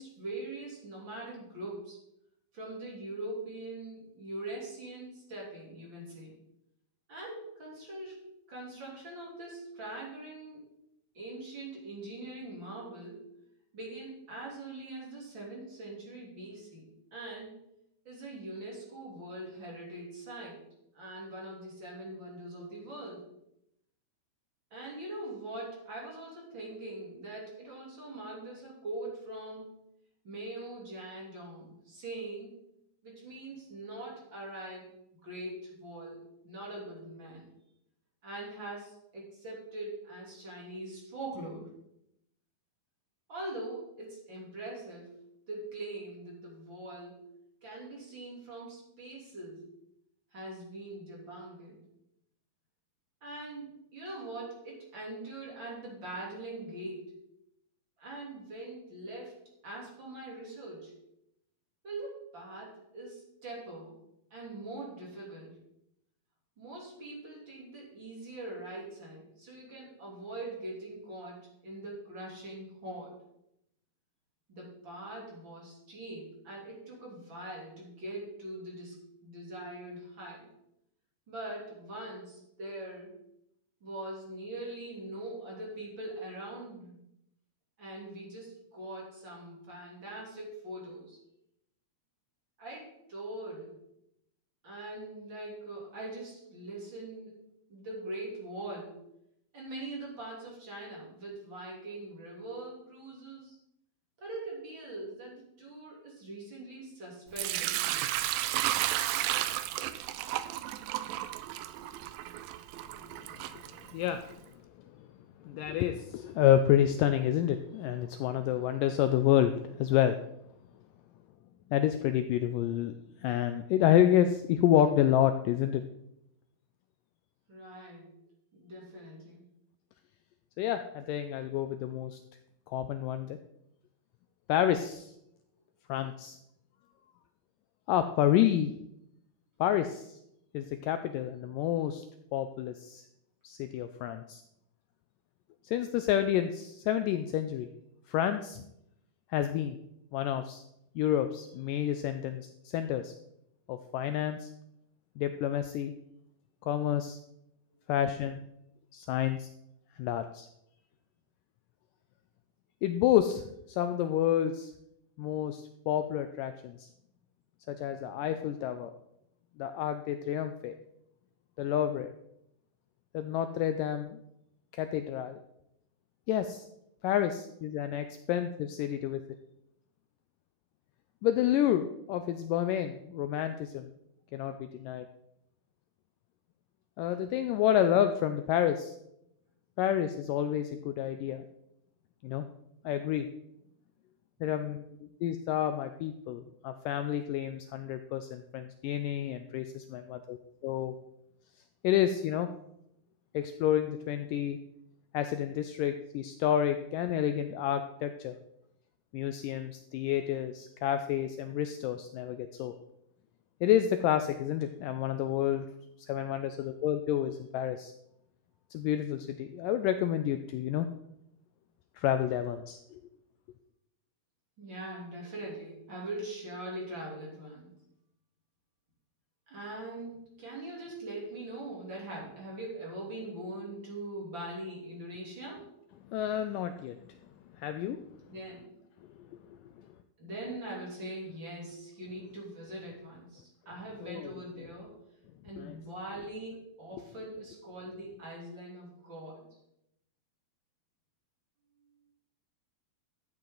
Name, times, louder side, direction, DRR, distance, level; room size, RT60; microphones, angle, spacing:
voice 1, 0.0-2.0 2.5-6.4 7.1-10.6 11.1-13.3 13.7-17.5 18.1-20.6 20.9-23.3 24.7-29.8 30.2-32.5 33.0-35.0 35.2-37.5 38.2-41.7 43.3-47.4 47.6-49.7 50.3-51.8 53.2-57.2 58.0-60.9 61.8-64.0 64.3-65.6 66.6-73.1 74.5-80.5 81.3-83.2 83.8-87.0 87.8-91.2 92.6-93.8 94.6-97.4 97.7-99.0 99.5-103.6 104.2-107.9 127.5-128.1 128.5-129.5 224.6-227.7 229.5-235.7 238.3-238.8 240.2-245.0 245.4-249.5, right 1 dB, 30° right, -3 dB, 3.4 m, -42 dB
Sink (filling or washing) / Liquid, 107.4-114.3, right 14 dB, 80° right, 2.2 m, -33 dB
voice 2, 113.9-114.4 115.5-120.2 121.7-122.9 123.2-125.8 130.6-132.2 132.7-133.4 134.5-135.1 135.9-136.4 137.9-138.7 139.6-140.2 140.5-142.0 142.3-143.0 143.4-144.4 145.6-147.7 148.1-148.6 149.3-149.8 150.1-150.6 151.0-153.2 153.7-154.5 155.2-155.9 156.7-157.2 157.9-158.4 158.9-159.5 160.0-160.5 162.8-163.4 163.8-164.7 165.2-166.9 167.7-168.9 169.6-170.8 171.6-172.1 173.1-174.2 174.7-175.4 176.3-176.6 177.0-179.2 181.2-183.9 184.3-185.1 187.0-189.0 189.8-191.4 192.2-192.4 192.9-193.3 194.4-194.8 195.2-200.4 200.6-200.9 201.8-202.5 203.3-204.6 205.1-208.4 209.1-212.7 213.6-215.7 216.1-217.9 218.7-220.9 222.0-223.0 236.1-237.0 237.6-238.0 244.0-244.3 245.6-245.7, left 11 dB, 85° left, 9 dB, 1.9 m, -29 dB
13.0 x 7.6 x 3.9 m, 0.79 s
omnidirectional pair, 4.3 m